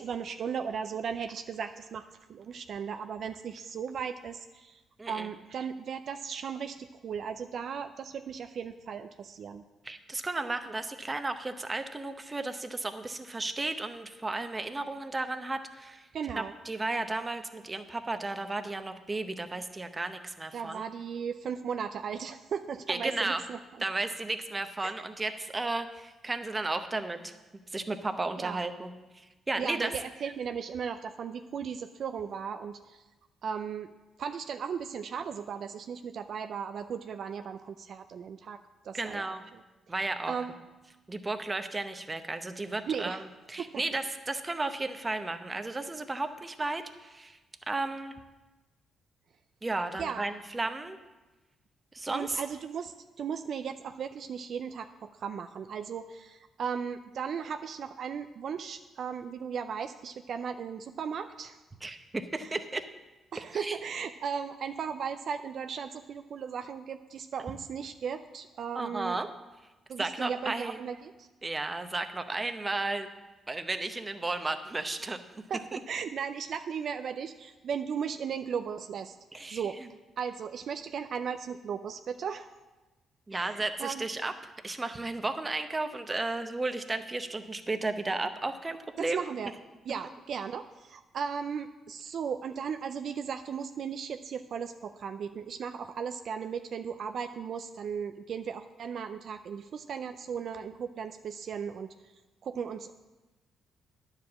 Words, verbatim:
über eine Stunde oder so, dann hätte ich gesagt, das macht zu viele Umstände. Aber wenn es nicht so weit ist, mhm. ähm, dann wäre das schon richtig cool. Also da, das würde mich auf jeden Fall interessieren. Das können wir machen. Da ist die Kleine auch jetzt alt genug für, dass sie das auch ein bisschen versteht und vor allem Erinnerungen daran hat. Genau. Glaub, die war ja damals mit ihrem Papa da, da war die ja noch Baby, da weiß die ja gar nichts mehr von. Da war die fünf Monate alt. da ja, genau, da weiß sie nichts mehr von. Und jetzt äh, kann sie dann auch damit sich mit Papa unterhalten. Ja, ja, nee, das... Der erzählt mir nämlich immer noch davon, wie cool diese Führung war. Und ähm, fand ich dann auch ein bisschen schade sogar, dass ich nicht mit dabei war. Aber gut, wir waren ja beim Konzert an dem Tag. Das genau, war ja, war ja auch... Ähm, Die Burg läuft ja nicht weg, also die wird, nee, ähm, nee das, das können wir auf jeden Fall machen. Also das ist überhaupt nicht weit. Ähm, ja, dann ja. rein Flammen. Sonst? Also du musst, du musst mir jetzt auch wirklich nicht jeden Tag Programm machen. Also ähm, dann habe ich noch einen Wunsch, ähm, wie du ja weißt, ich würde gerne mal in den Supermarkt. ähm, einfach weil es halt in Deutschland so viele coole Sachen gibt, die es bei uns nicht gibt. Ähm, Aha. Sag noch, ein, ja, sag noch einmal, weil wenn ich in den Walmart möchte. Nein, ich lache nie mehr über dich, wenn du mich in den Globus lässt. So, also, ich möchte gern einmal zum Globus, bitte. Ja, setze ich um, dich ab. Ich mache meinen Wocheneinkauf und äh, hole dich dann vier Stunden später wieder ab. Auch kein Problem. Das machen wir. Ja, gerne. Ähm, so, und dann, also wie gesagt, du musst mir nicht jetzt hier volles Programm bieten. Ich mache auch alles gerne mit. Wenn du arbeiten musst, dann gehen wir auch gerne mal einen Tag in die Fußgängerzone in Koblenz bisschen und gucken uns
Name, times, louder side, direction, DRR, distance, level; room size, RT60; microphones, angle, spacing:
voice 1, 0.0-4.8 5.1-9.6 16.1-16.5 20.5-23.8 24.8-24.9 28.4-28.6 29.6-33.0 33.4-33.9 34.2-39.6 40.3-40.6 42.9-43.2 43.6-43.8 50.0-50.3 52.1-61.6 62.4-62.5 63.3-69.2 69.9-71.3 75.5-79.2 79.5-82.5 83.3-84.1 89.0-89.5 89.9-101.9 102.4-102.9, right 7 dB, 65° right, 8 dB, 0.4 m, -36 dB
voice 2, 9.8-16.1 16.4-20.8 22.9-23.4 23.8-27.3 27.7-28.9 29.1-29.9 38.9-39.4 39.9-40.3 41.1-47.4 47.7-48.1 49.6-51.0 51.9-52.4 61.8-62.8 63.4-63.8 68.7-69.3 70.0-70.8 71.4-73.1 73.5-75.2 75.7-75.8 79.3-79.9 83.3-89.2, right 2 dB, 25° right, 8 dB, 0.7 m, -34 dB
10.0 x 4.9 x 7.3 m, 1.1 s
cardioid pair, 80°, 0 cm